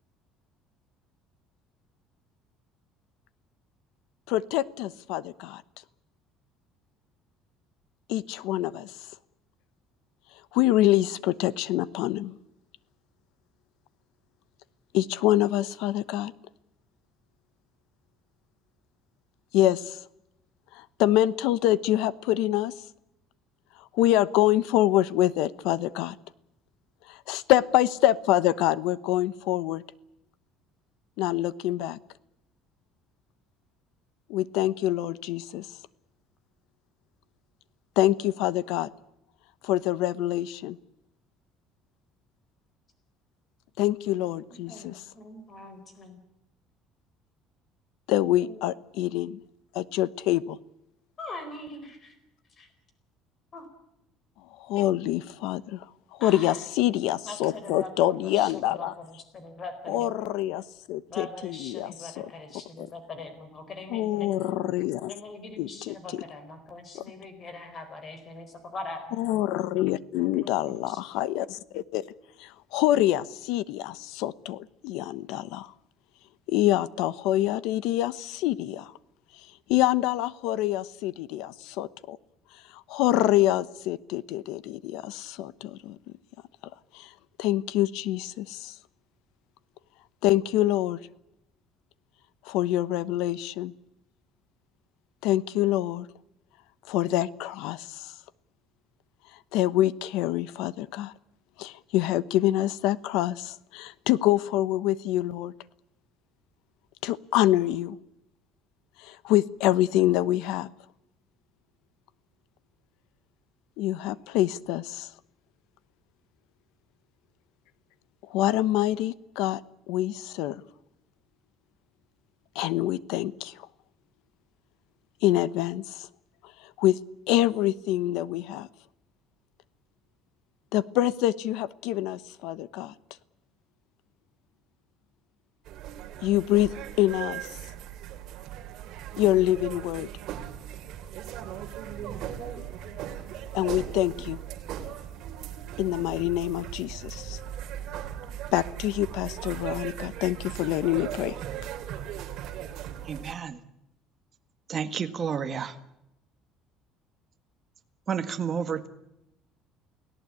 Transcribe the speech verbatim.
Protect us, Father God, each one of us. We release protection upon him. Each one of us, Father God. Yes, the mantle that you have put in us, we are going forward with it, Father God. Step by step, Father God, we're going forward, not looking back. We thank you, Lord Jesus. Thank you, Father God, for the revelation. Thank you, Lord Jesus, that we are eating at your table. Holy Father. Oria Siria Soto Torianda. Oria Setetia Soto. Oria Oriandala Hayasete. Horia Siria Soto Yandala. Iata Hoya Didia Siria. Yandala Horia Siria Soto. Horia Setedia Soto. Thank you, Jesus. Thank you, Lord, for your revelation. Thank you, Lord, for that cross that we carry, Father God. You have given us that cross to go forward with you, Lord, to honor you with everything that we have. You have placed us. What a mighty God we serve. And we thank you in advance with everything that we have. The breath that you have given us, Father God. You breathe in us your living word. And we thank you in the mighty name of Jesus. Back to you, Pastor Veronica. Thank you for letting me pray. Amen. Thank you, Gloria. I want to come over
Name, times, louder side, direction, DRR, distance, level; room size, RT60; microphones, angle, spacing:
voice 1, 4.3-5.6 8.1-8.9 10.5-12.4 14.9-16.3 19.5-20.0 20.7-22.7 23.9-26.1 27.1-29.8 31.2-32.0 34.3-35.7 38.0-38.9 39.6-40.8 43.8-44.9 48.1-49.4 49.7-50.6 54.7-55.8 56.2-58.9 59.9-60.6 60.9-62.3 63.9-65.1 65.6-65.9 69.2-72.1 72.4-75.7 76.5-78.9 79.7-82.2 82.9-86.0 86.9-87.1 87.4-88.7 90.2-91.0 92.5-93.7 95.2-96.1 96.9-98.1 99.5-101.1 101.6-105.5 107.0-108.0 109.0-110.7 113.8-115.1 118.3-119.6 119.9-120.6 122.5-123.5 125.2-126.1 126.8-127.0 127.3-128.7 130.7-132.9 136.2-136.7 137.0-137.5 139.2-140.1 143.5-144.4 145.8-147.4 148.5-151.3, left 14 dB, 75° left, 17 dB, 1.0 m, -26 dB
voice 2, 44.5-46.2 48.2-48.7 51.2-52.2 52.5-52.7 53.5-53.7 56.2-56.6 57.2-60.1 61.1-64.4 65.1-69.2 70.2-71.0, left 2 dB, 25° left, 9 dB, 4.3 m, -42 dB
Ridley Road, 135.7-153.3, right 10 dB, 50° right, 3.1 m, -38 dB
voice 3, 153.0-153.6 154.7-155.8 158.1-158.9, right 7 dB, 25° right, 8 dB, 1.7 m, -30 dB
29.5 x 18.0 x 8.5 m, 0.84 s
cardioid pair, 175°, 0 cm